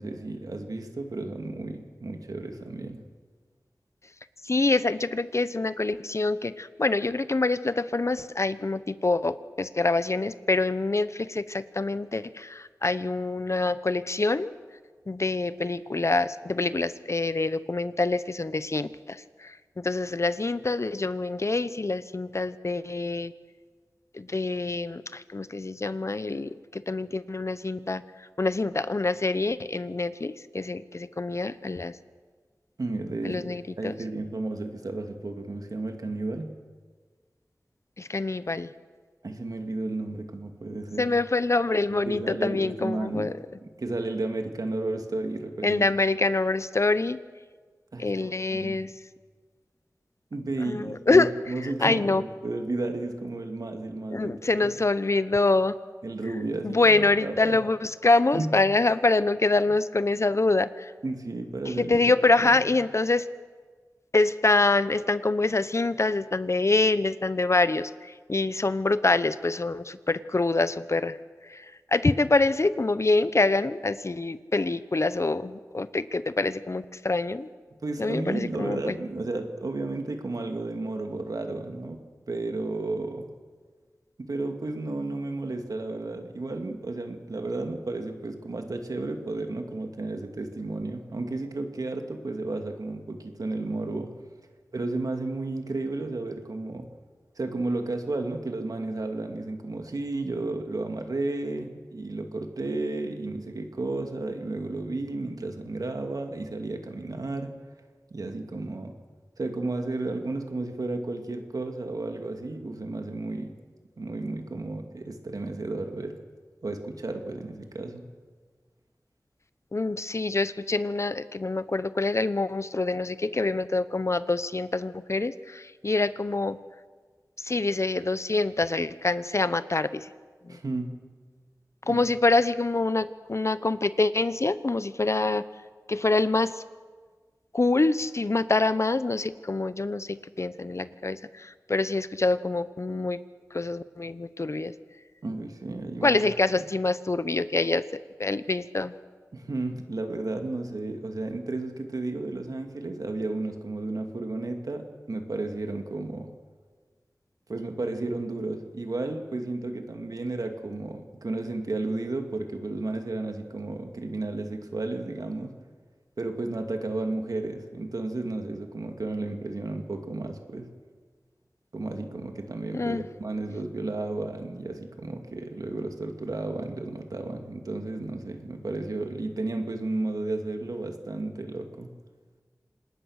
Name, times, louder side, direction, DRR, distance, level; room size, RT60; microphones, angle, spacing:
voice 1, 0.0-3.0 32.8-36.5 39.2-41.1 42.1-43.3 43.6-45.8 47.9-48.8 50.3-54.7 56.0-57.6 58.3-58.5 61.0-62.6 77.8-83.3 84.2-94.2 94.7-96.9 97.4-107.6 108.1-108.9 109.4-113.6 114.0-116.2 116.6-118.1 130.5-130.9 131.9-132.0 145.2-146.2 149.3-156.3 157.5-165.6 166.2-170.7 171.7-181.9, right 2 dB, 70° right, 5 dB, 2.4 m, -33 dB
voice 2, 4.4-14.5 15.1-23.3 24.1-28.0 28.4-32.0 33.2-33.9 38.0-38.7 41.0-43.3 45.6-47.2 48.0-48.9 50.6-51.3 51.8-52.2 54.1-55.7 56.6-60.9 61.7-63.2 64.1-71.2 71.5-71.7 71.9-77.5 78.0-78.9 119.7-126.6 127.4-130.1 130.4-130.6 131.9-135.4 135.9-136.6 137.5-143.2 143.5-144.7 146.0-148.9 172.7-173.0, left 3 dB, 50° left, 14 dB, 0.9 m, -25 dB
27.0 x 19.0 x 6.5 m, 1.5 s
wide cardioid pair, 50°, 6 cm